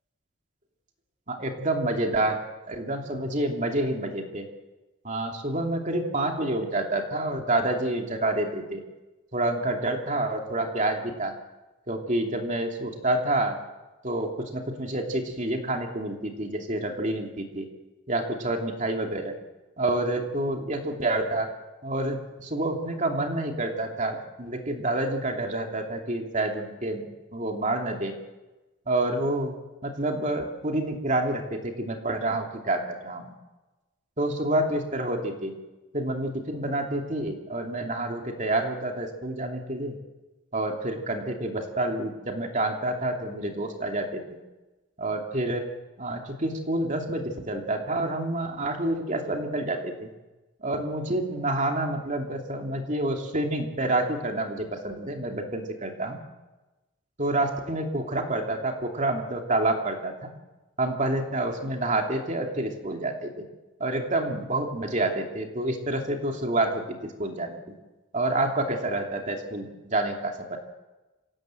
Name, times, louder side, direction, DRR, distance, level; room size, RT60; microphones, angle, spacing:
voice 1, 1.3-2.4 2.7-4.5 5.0-8.8 9.3-11.3 11.9-13.5 14.0-17.7 18.1-19.3 19.8-21.5 21.8-28.1 28.9-29.5 29.8-33.3 34.2-35.5 35.9-40.0 40.5-44.2 45.0-45.6 46.0-50.1 50.6-56.2 57.2-60.3 60.8-63.4 63.8-67.6 68.1-70.6, right 2 dB, 35° right, 2 dB, 2.8 m, -28 dB
26.0 x 18.5 x 7.8 m, 1.1 s
head